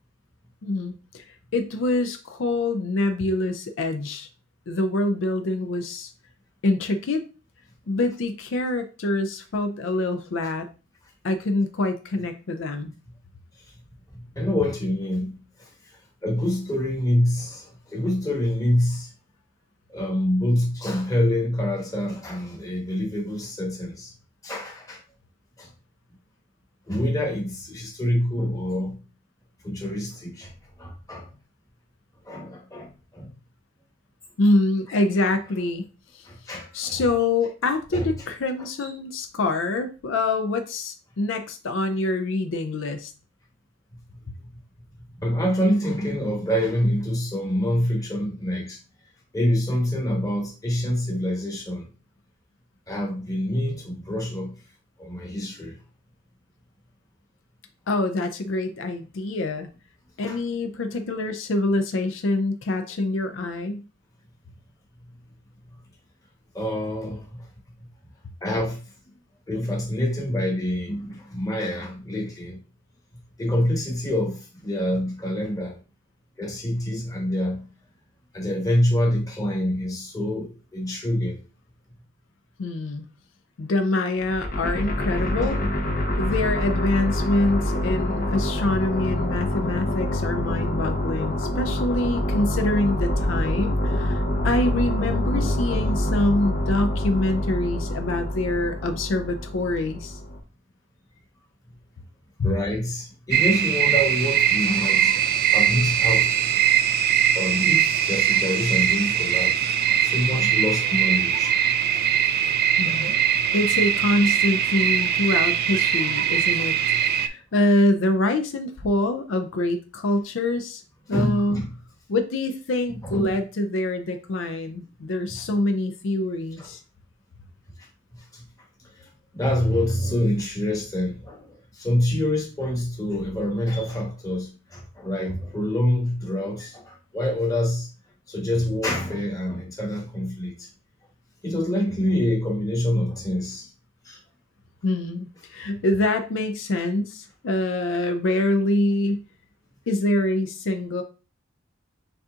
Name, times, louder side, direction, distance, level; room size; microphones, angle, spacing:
voice 1, 0.6-4.3 4.7-6.1 6.6-7.3 7.9-10.7 11.2-12.9 34.4-35.9 36.1-36.3 36.7-43.1 57.9-59.7 60.2-63.8 82.6-83.1 83.6-85.6 86.2-100.2 102.4-102.5 112.8-113.1 113.5-116.8 117.2-120.8 121.1-121.6 122.1-126.8 144.8-149.2 149.9-151.0, left 2 dB, 70° left, 0.5 m, -25 dB
voice 2, 14.1-19.1 19.9-24.1 24.4-25.0 25.6-25.7 26.9-29.0 29.6-31.3 32.2-33.3 36.2-37.0 37.9-38.1 38.8-38.9 45.2-48.8 49.3-51.9 52.9-54.6 55.0-55.8 60.2-60.4 66.5-67.5 68.4-68.8 69.5-72.6 73.4-75.8 76.4-77.7 78.3-81.4 85.2-85.9 102.4-105.2 105.5-106.3 107.3-111.5 116.8-117.0 121.1-121.7 122.9-123.4 125.3-125.4 126.6-126.7 127.8-128.4 128.8-137.9 138.3-140.7 141.4-143.7 144.0-144.2, left 1 dB, 20° left, 1.1 m, -26 dB
sound 1, 84.2-100.4, left 1 dB, 45° left, 0.8 m, -26 dB
sound 2, 103.3-117.3, right 9 dB, 50° right, 0.4 m, -21 dB
6.8 x 2.8 x 2.4 m
head